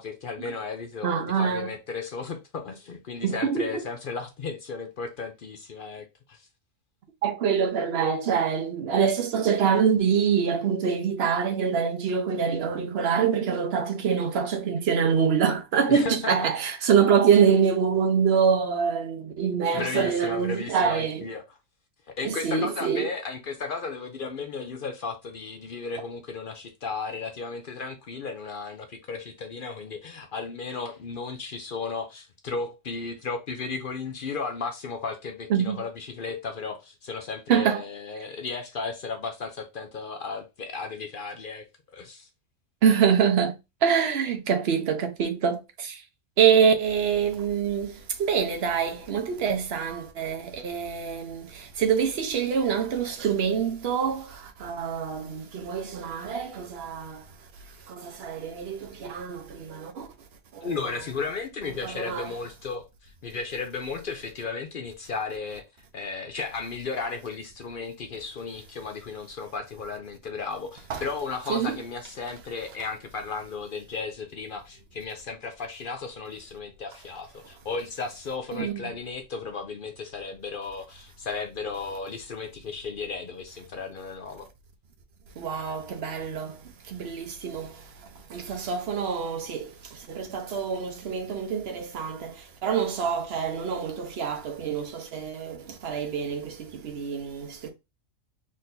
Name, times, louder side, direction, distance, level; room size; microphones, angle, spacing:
voice 1, 0.0-6.5 15.9-16.4 19.7-21.4 22.1-41.7 41.9-42.3 60.6-65.6 65.9-84.5, left 4 dB, 55° left, 0.6 m, -35 dB
voice 2, 1.0-1.7 3.2-3.8 7.2-21.3 22.2-23.1 35.5-35.8 37.5-37.8 42.8-46.0 46.4-57.2 57.9-60.1 60.5-60.8 61.8-62.3 70.9-71.0 71.5-71.8 78.5-78.9 85.4-86.6 86.9-87.8 88.3-97.7, right 7 dB, 55° right, 0.9 m, -25 dB
4.2 x 3.8 x 2.6 m
omnidirectional pair, 1.4 m